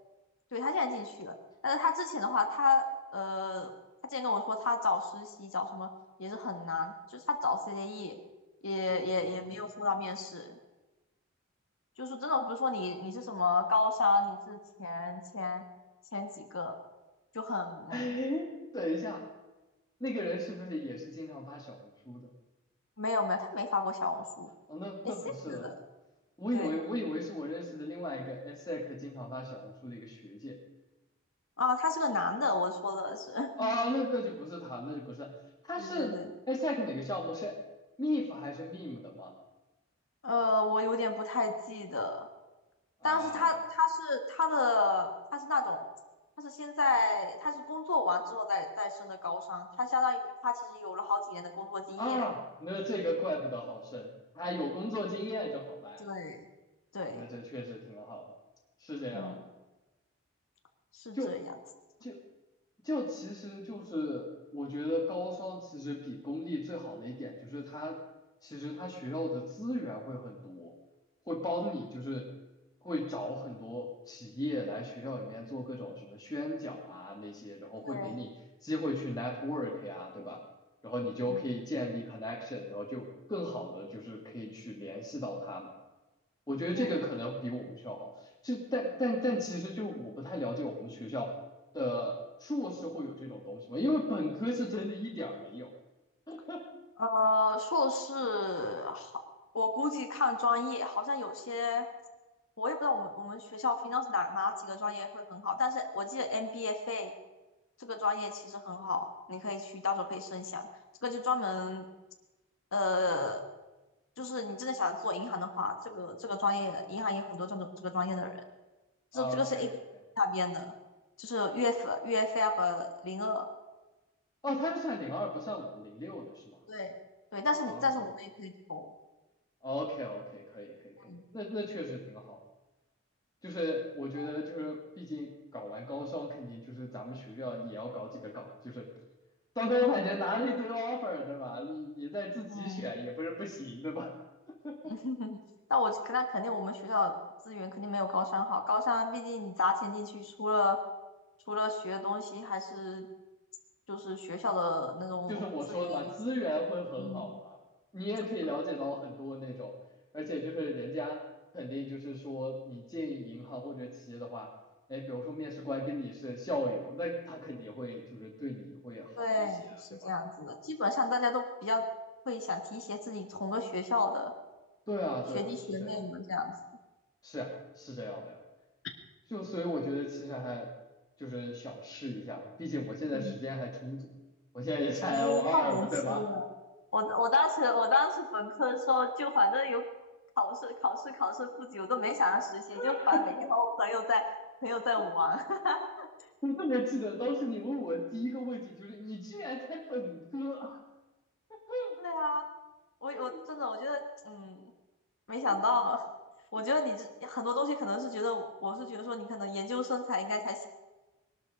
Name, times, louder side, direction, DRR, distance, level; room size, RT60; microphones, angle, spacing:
voice 1, 0.5-1.3 1.6-2.9 3.1-3.7 4.1-5.9 6.2-6.9 7.3-8.2 8.6-10.5 12.0-15.6 16.1-16.8 17.3-18.2 23.0-24.5 25.5-25.7 26.5-26.8 31.6-33.7 35.8-36.3 40.2-42.3 43.0-45.8 46.4-52.2 56.0-56.4 56.9-57.2 59.1-59.4 61.0-61.5 77.8-78.2 81.3-81.4 86.7-86.9 97.0-99.1 99.5-101.9 102.6-107.1 107.8-110.7 111.0-111.9 112.7-113.4 114.2-118.4 119.1-119.7 120.2-120.7 121.2-123.5 126.7-126.9 127.3-128.9 131.1-131.2 134.2-134.3 142.5-142.9 144.9-145.4 145.7-147.2 147.4-150.8 151.5-153.1 153.9-156.0 157.0-157.3 169.2-171.8 172.3-174.3 175.3-176.5 183.1-183.3 185.1-186.5 186.9-189.8 190.4-194.2 194.6-196.1 202.0-202.4 203.0-204.6 205.3-206.0 206.5-210.7, left 3 dB, 85° left, 5 dB, 1.6 m, -31 dB
voice 2, 8.9-9.4 17.9-19.3 20.0-22.3 24.7-25.7 26.4-30.6 33.6-35.3 35.7-37.6 38.0-39.3 43.0-43.5 52.0-56.1 57.1-58.3 58.8-59.4 61.1-61.4 62.0-62.2 62.8-68.0 68.4-70.7 71.3-72.3 72.8-78.3 78.6-80.4 80.8-85.7 86.5-91.3 91.7-95.7 96.3-96.6 119.1-119.7 124.4-126.4 127.5-127.9 129.6-132.4 133.4-138.9 139.6-144.1 144.5-144.9 155.3-157.6 157.9-159.8 160.1-161.2 161.5-164.5 164.9-169.5 169.9-170.1 174.9-175.5 175.8-176.0 177.2-178.4 179.3-180.7 181.2-184.1 184.5-186.2 192.7-193.2 196.4-200.8 201.5-202.0 203.1-203.4 205.4-205.5, left 1 dB, 20° left, 0 dB, 2.5 m, -36 dB
21.0 x 12.0 x 5.2 m, 1.1 s
head